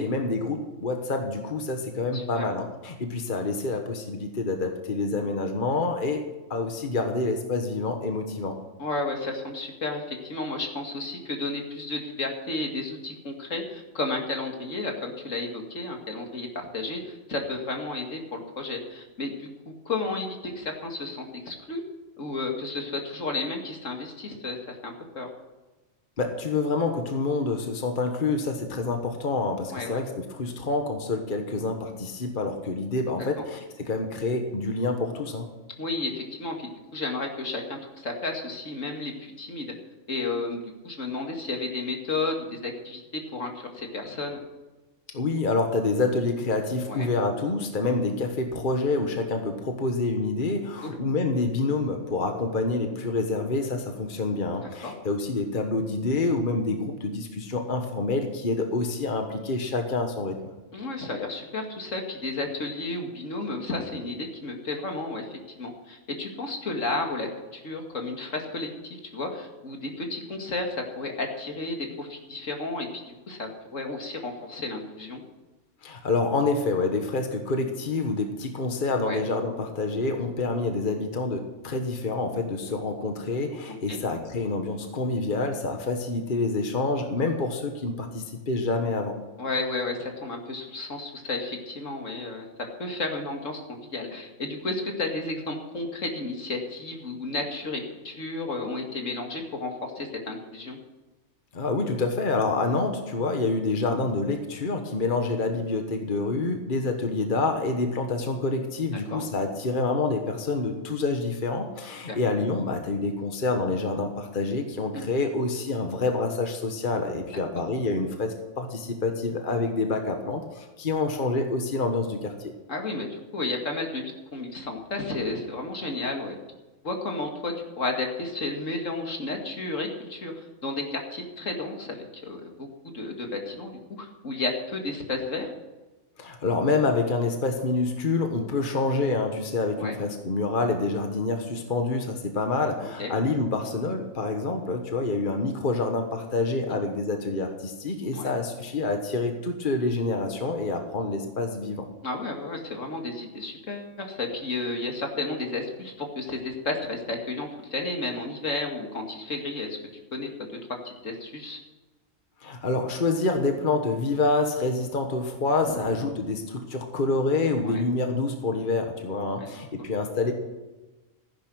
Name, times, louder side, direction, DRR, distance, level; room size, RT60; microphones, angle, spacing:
voice 1, 0.0-6.2 6.5-8.6 26.2-35.5 45.1-60.4 75.8-89.2 101.5-122.5 136.2-151.9 162.4-170.3, left 3 dB, 40° left, 4 dB, 1.5 m, -27 dB
voice 2, 2.1-2.5 8.8-21.8 22.2-25.3 29.7-30.0 35.8-39.7 40.1-44.4 46.9-47.1 50.8-51.0 54.6-54.9 60.7-75.2 79.0-79.2 83.9-84.0 87.2-87.3 89.4-92.5 92.8-100.8 103.9-104.0 109.1-109.3 112.1-112.2 114.9-115.1 122.7-126.4 126.8-132.7 132.9-135.5 139.8-139.9 143.0-143.1 146.7-146.8 148.1-148.3 152.0-159.8 160.1-160.6 160.8-161.6 165.7-166.1 167.6-167.8 169.4-169.5, left 2 dB, 70° left, 2 dB, 2.5 m, -32 dB
15.0 x 10.5 x 6.3 m, 1.1 s
omnidirectional pair, 1.4 m